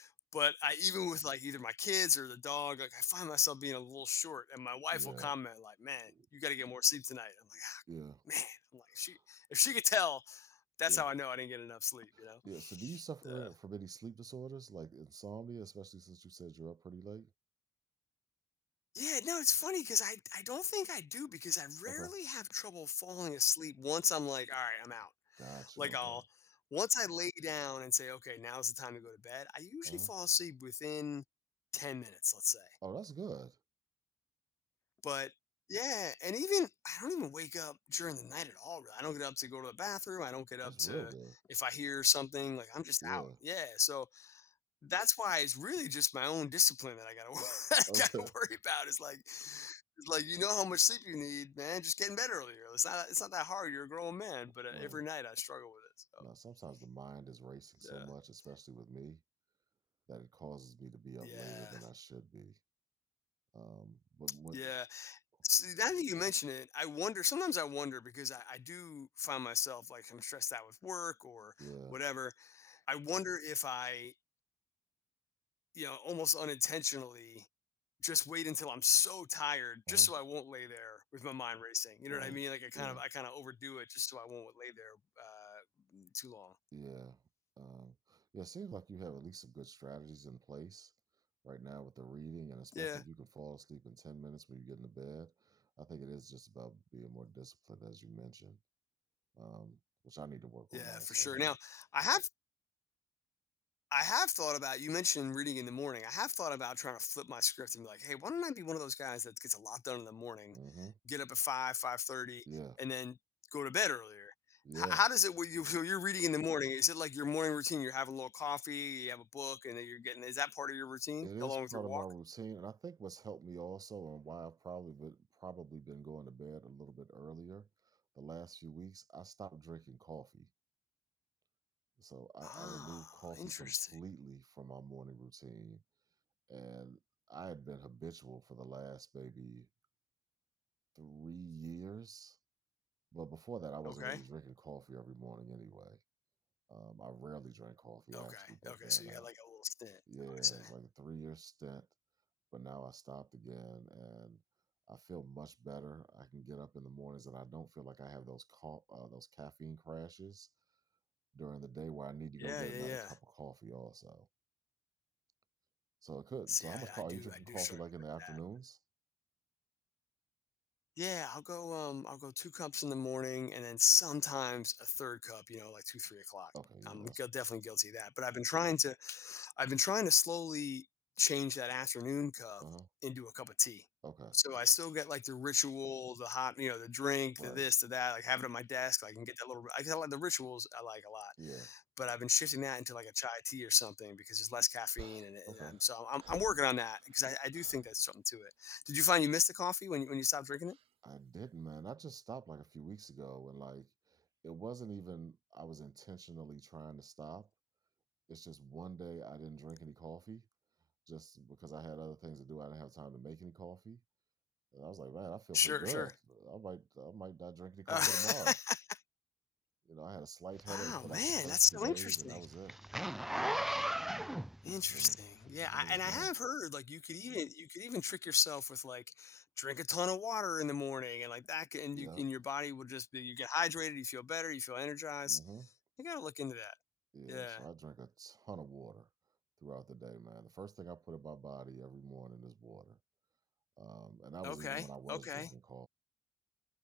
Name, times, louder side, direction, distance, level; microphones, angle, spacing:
voice 1, 0.3-7.8 8.3-10.5 10.8-12.8 18.9-25.1 25.4-26.2 26.7-31.2 31.7-32.7 35.0-35.3 35.7-41.1 41.5-44.5 44.8-56.2 57.8-58.1 61.2-61.8 64.5-74.1 75.8-77.5 78.0-85.6 85.9-86.5 92.8-93.0 100.7-102.3 103.9-110.6 111.1-112.5 112.8-113.1 113.5-114.3 114.8-122.0 132.4-133.0 133.4-133.9 144.0-144.2 148.1-150.0 150.4-150.6 162.4-163.1 166.5-166.8 167.6-167.7 168.2-168.3 171.0-176.5 176.9-180.9 181.2-182.6 183.0-183.8 184.3-200.8 215.5-216.1 217.9-218.8 220.7-222.4 224.6-235.4 236.0-236.7 237.3-237.6 244.4-245.5, left 7 dB, 30° left, 0.3 m, -36 dB
voice 2, 4.9-5.3 6.1-6.3 7.9-8.2 8.9-9.2 10.9-11.1 12.1-17.3 21.9-22.2 25.4-26.2 29.8-30.1 32.8-33.6 40.6-41.3 43.0-43.4 47.9-48.3 54.7-55.1 56.2-59.2 60.1-62.6 63.5-64.7 71.6-72.0 79.9-80.1 82.1-82.4 82.7-83.0 86.7-87.2 87.6-90.9 91.4-98.6 99.4-101.5 110.5-111.0 112.5-112.8 114.6-115.0 121.2-130.5 132.0-135.8 136.5-137.0 137.3-139.7 141.0-142.4 143.1-146.0 146.7-149.2 150.1-151.9 152.5-154.4 154.9-160.5 161.3-164.3 166.0-168.8 176.5-177.2 182.6-182.9 184.0-184.4 187.4-187.6 191.4-191.7 195.5-195.8 201.0-207.5 208.3-210.5 211.1-214.0 214.7-218.5 219.9-222.8 223.3-223.6 224.9-225.2 225.6-226.3 231.9-232.2 235.3-235.7 237.1-239.1 239.6-243.0 243.8-245.9, right 6 dB, 35° right, 2.1 m, -48 dB
sound 1, 195.0-197.3 197.5-197.9 199.0-199.3 200.7-200.9, right 11 dB, 70° right, 4.8 m, -55 dB
Zipper (clothing), 220.6-225.5 226.1-226.2, right 1 dB, 5° right, 1.0 m, -38 dB
cardioid pair, 150°, 10 cm